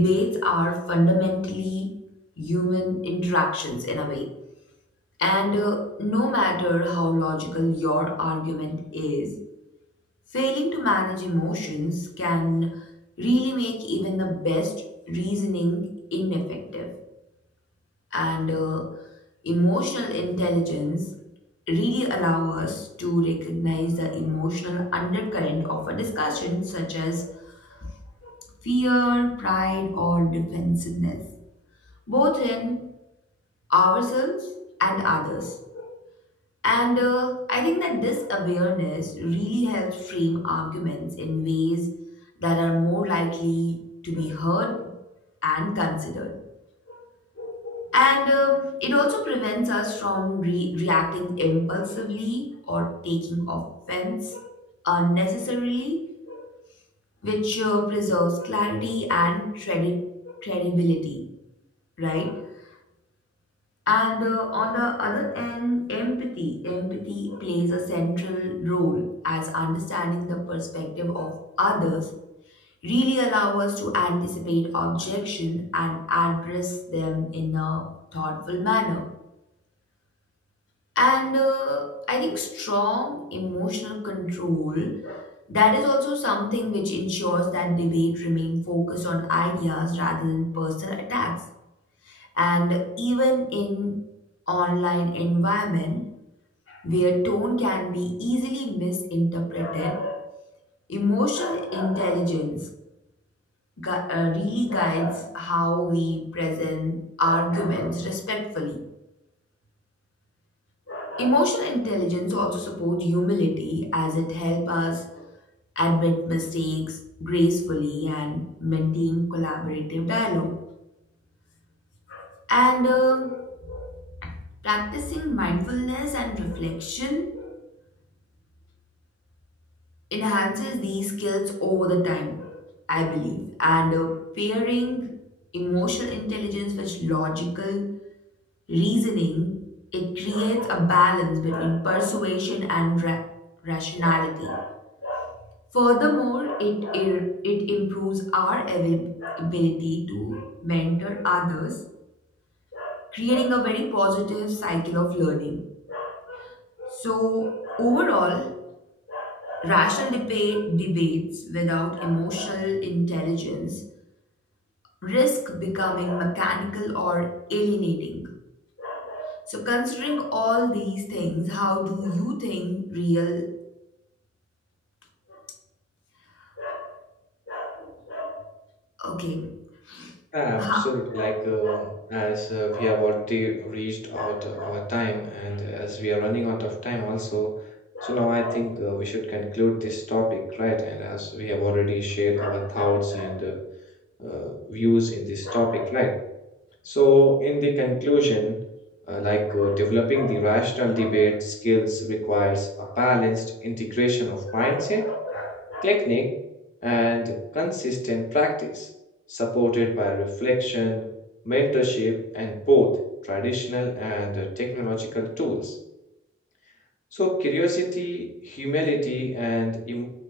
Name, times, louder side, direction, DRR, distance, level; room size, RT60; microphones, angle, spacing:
voice 1, 0.0-2.0 2.4-4.3 5.2-9.4 10.3-12.8 13.2-16.9 18.1-19.0 19.4-21.1 21.7-27.4 27.8-27.9 28.2-28.4 28.6-31.2 32.1-32.9 33.7-35.9 36.6-41.9 42.4-44.9 45.4-46.4 46.9-47.0 47.4-54.5 54.8-56.5 57.2-61.3 62.0-62.5 63.9-72.1 72.8-79.1 81.0-91.4 92.1-94.0 94.5-96.1 96.7-100.3 100.9-102.7 103.8-108.8 110.9-115.3 115.8-120.6 122.1-123.9 124.2-124.3 124.6-127.6 130.1-132.6 132.9-135.2 135.5-137.9 138.7-139.6 139.9-143.3 143.6-144.8 145.0-145.4 145.7-151.8 152.7-155.6 155.9-156.5 156.8-158.5 159.1-163.8 165.0-168.3 168.8-173.5 175.3-175.4 176.6-177.0 177.5-178.4 179.0-179.5 179.9-180.1 180.6-181.9 182.7-182.9 184.1-184.9 185.5-185.9 187.9-188.6 192.3-193.4 195.4-195.9 199.6-199.8 200.1-200.3 200.9-201.3 204.5-205.8, left 1 dB, 85° left, 3 dB, 0.7 m, -25 dB
voice 2, 180.3-187.5 188.0-193.6 194.2-196.1 196.8-198.6 199.1-205.0 205.8-206.3 206.8-208.9 209.3-211.1 211.4-215.8 217.1-220.0, left 1 dB, 40° left, 1 dB, 0.6 m, -24 dB
3.9 x 3.0 x 2.4 m, 0.93 s
head